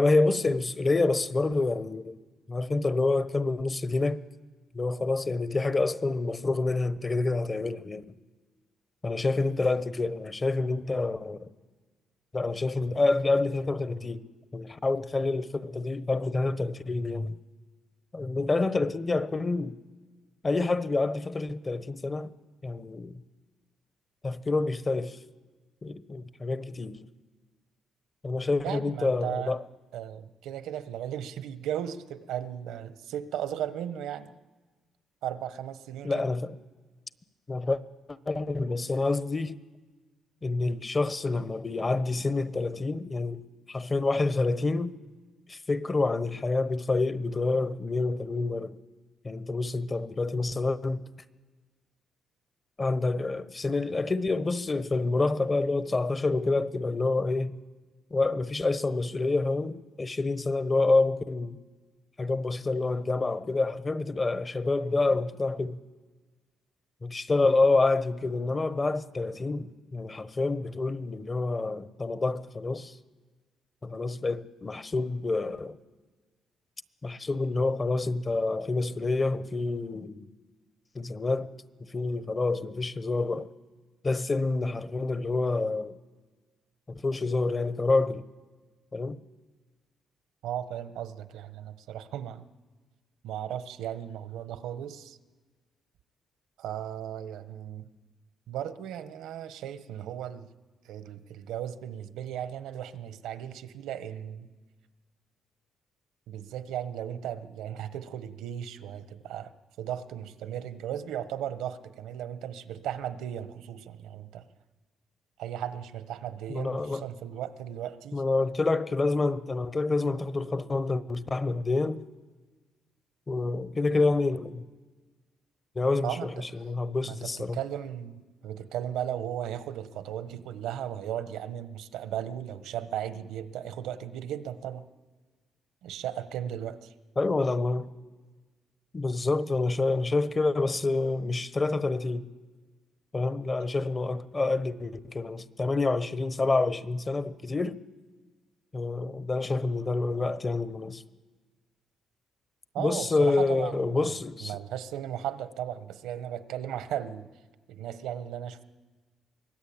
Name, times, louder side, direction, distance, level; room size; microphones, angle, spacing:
voice 1, 0.0-2.2 2.5-4.2 4.7-8.0 9.0-11.5 12.3-14.2 14.5-17.4 18.1-19.8 20.4-22.3 22.6-23.2 24.2-25.2 25.8-27.0 28.2-29.6 36.0-36.5 37.5-37.8 38.1-39.6 40.4-43.4 43.7-44.9 45.5-48.8 49.2-51.0 52.8-57.6 58.1-61.6 62.2-65.8 67.0-73.0 73.8-75.8 77.0-80.3 80.9-81.5 81.9-83.5 84.0-85.9 87.0-88.2 88.9-89.2 116.5-117.0 118.1-122.1 123.3-124.6 125.7-127.6 137.2-137.9 138.9-142.3 143.1-147.8 148.7-151.0 152.8-154.6, left 3 dB, 30° left, 1.0 m, -27 dB
voice 2, 28.6-29.5 29.9-34.3 35.2-36.2 90.4-92.5 93.2-95.2 96.6-97.9 98.5-100.5 100.8-104.5 106.3-109.5 109.8-114.4 115.4-118.2 126.0-126.4 127.0-134.8 135.8-136.9 152.7-154.1 154.4-157.3 157.7-158.6, right 10 dB, 90° right, 1.3 m, -36 dB
23.5 x 19.5 x 8.8 m
cardioid pair, 90°, 0 cm